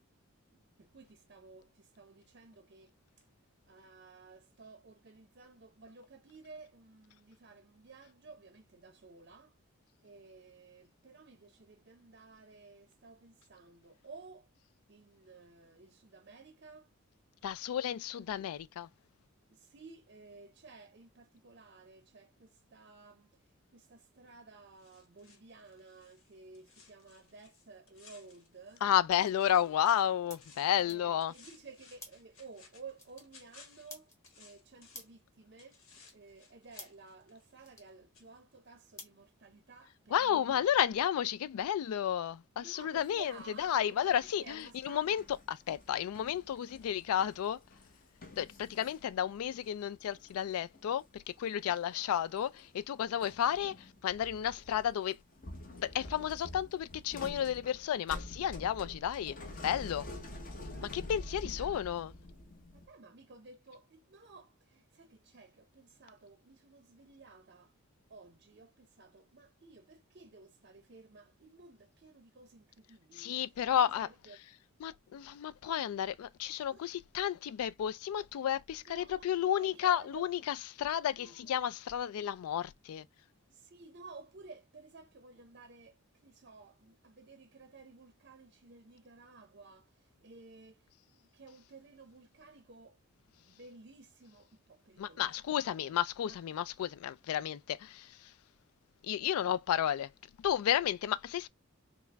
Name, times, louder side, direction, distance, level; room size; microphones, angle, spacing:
voice 1, 0.5-9.6 10.0-14.5 14.9-16.9 18.1-18.3 19.5-28.8 29.2-29.6 30.7-35.8 36.1-40.8 42.5-45.2 60.5-61.8 62.7-67.7 68.1-74.4 76.7-76.9 78.9-80.3 80.8-81.6 83.5-95.8 96.3-96.4, right 3 dB, 45° right, 0.5 m, -55 dB
voice 2, 17.4-18.9 28.8-31.3 40.1-43.3 43.6-45.2 45.7-47.6 48.3-51.0 51.4-53.7 54.0-55.2 55.8-59.3 59.6-60.0 60.9-62.1 73.2-74.1 74.8-83.0 95.0-98.1 99.1-100.1 100.4-101.5, left 10 dB, 90° left, 0.3 m, -32 dB
sound 1, 24.8-28.8 29.1-30.8 31.2-35.2 35.6-37.9 38.1-38.3, left 5 dB, 70° left, 1.2 m, -60 dB
sound 2, 28.5-40.0, left 1 dB, 15° left, 1.0 m, -57 dB
arrive at home, 43.1-43.8 44.1-49.7 50.0-51.1 51.3-51.6 51.9-52.6 53.1-54.9 55.3-62.9, left 1 dB, 40° left, 0.8 m, -47 dB
4.6 x 2.0 x 3.3 m
head